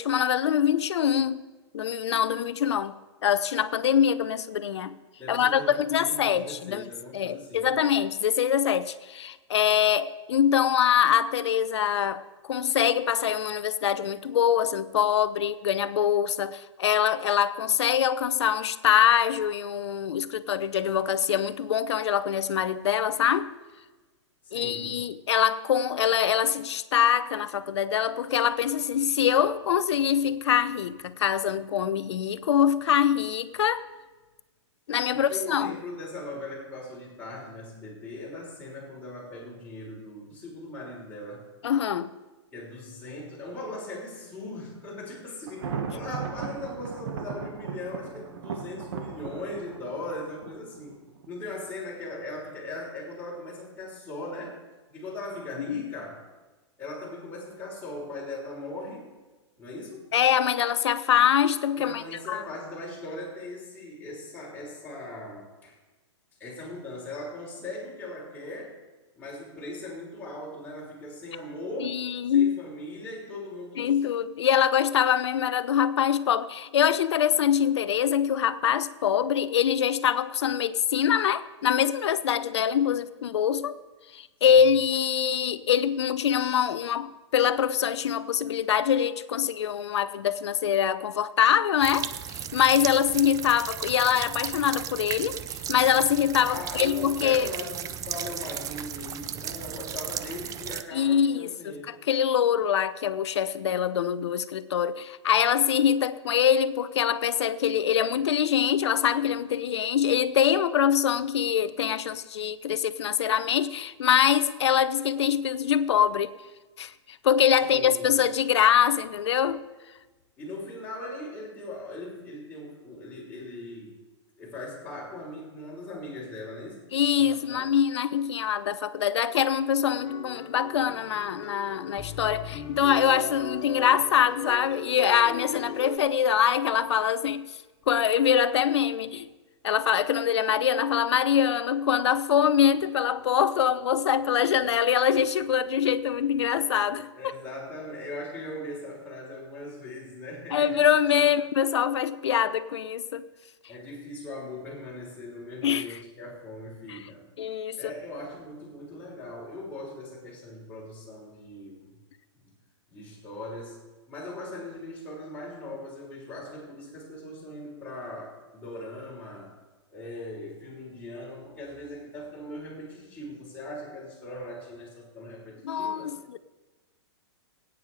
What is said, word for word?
uma novela de dois mil e vinte e um. Não, dois mil e vinte e um não. Eu assisti na pandemia com a minha sobrinha. É uma novela de dois mil e dezessete. É, exatamente, dezesseis, dezessete. É, então a, a Teresa consegue passar em uma universidade muito boa, sendo pobre, ganha bolsa. Ela, ela consegue alcançar um estágio em um escritório de advocacia muito bom, que é onde ela conhece o marido dela, sabe? Sim. E ela, com, ela, ela se destaca na faculdade dela porque ela pensa assim, se eu conseguir ficar rica casando com um homem rico, eu vou ficar rica na minha profissão. Eu lembro dessa novela que passou de tarde no S B T, é da cena quando ela pega o dinheiro do, do segundo marido dela. Aham. Uhum. Que é duzentos, é um valor assim absurdo. Tipo assim, rapaz, não posso usar um milhão, acho que é duzentos milhões de dólares, uma coisa assim. Não tem uma cena que ela, ela, fica, ela é quando ela começa a ficar só, né? Porque quando ela fica rica, ela também começa a ficar só. O pai dela morre, não é isso? É, a mãe dela se afasta, porque a mãe dela se afasta. Então a história tem esse, essa, essa, essa mudança. Ela consegue o que ela quer, mas o preço é muito alto, né? Ela fica sem amor, Sim. sem família e todo mundo... Tem tudo. E ela gostava mesmo era do rapaz pobre. Eu acho interessante em Teresa que o rapaz pobre, ele já estava cursando medicina, né? Na mesma universidade dela, inclusive com bolsa. Ele, ele tinha uma, uma... Pela profissão, ele tinha uma possibilidade ali de conseguir uma vida financeira confortável, né? Mas ela se irritava... E ela era apaixonada por ele, mas ela se irritava com ele porque... Isso, aquele louro lá que é o chefe dela, dono do escritório. Aí ela se irrita com ele porque ela percebe que ele, ele é muito inteligente, ela sabe que ele é muito inteligente, ele tem uma profissão que tem a chance de crescer financeiramente, mas ela diz que ele tem espírito de pobre, porque ele atende as pessoas de graça, entendeu? E no final ele, ele, tem, ele, ele, tem, ele, ele, ele faz par com uma das amigas dela, né? Isso, uma menina riquinha lá da faculdade dela, que era uma pessoa muito, muito bacana na, na, na história. Então eu acho muito engraçado, sabe? E a minha cena preferida lá é que ela fala assim, quando, virou até meme. Ela fala que o nome dele é Mariana, ela fala Mariano, quando a fome entra pela porta, o amor sai pela janela, e ela gesticula de um jeito muito engraçado. Exatamente, eu acho que eu já ouvi essa frase algumas vezes, né? Aí virou meme, o pessoal faz piada com isso. É difícil o amor permanecer no mesmo ambiente que a fome fica. Isso. É, eu acho muito, muito legal. Eu gosto dessa questão de produção de, de histórias, mas eu gostaria de ver histórias mais novas. Eu vejo, acho que é por isso que as pessoas estão indo para dorama, é, filme indiano, porque às vezes aqui tá ficando meio repetitivo. Você acha que as histórias latinas estão ficando repetitivas? Nossa.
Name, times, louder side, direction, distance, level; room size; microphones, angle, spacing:
voice 1, 0.0-1.4 1.7-2.9 3.2-4.9 5.3-23.5 24.5-33.8 34.9-35.8 41.6-42.1 55.7-55.8 60.1-62.0 62.3-62.4 71.8-72.6 73.8-83.7 84.1-97.5 100.9-101.7 102.1-116.3 116.8-119.6 126.9-137.5 137.9-139.3 139.6-147.1 150.5-153.2 155.6-156.0 156.9-157.0 157.4-157.8 175.6-176.4, left 9 dB, 70° left, 0.8 m, -24 dB
voice 2, 5.2-7.7 24.4-25.0 35.1-41.5 42.5-51.0 51.3-54.6 54.9-56.2 56.8-59.1 59.6-60.0 61.8-65.8 66.4-68.7 69.2-72.0 72.3-74.0 84.4-84.7 96.5-101.8 117.6-118.1 120.4-123.9 124.4-126.9 127.2-127.8 147.1-150.9 153.7-157.3 157.7-161.9 162.3-162.5 162.9-163.8 164.1-169.5 169.9-176.1, left 1 dB, 10° left, 5.9 m, -39 dB
Thunder, 45.5-51.3, right 6 dB, 65° right, 2.0 m, -37 dB
sound 1, 91.8-100.8, right 10 dB, 25° right, 0.6 m, -35 dB
sound 2, 129.9-136.0, left 8 dB, 30° left, 1.2 m, -39 dB
23.0 x 9.2 x 4.9 m
hypercardioid pair, 120°, 15 cm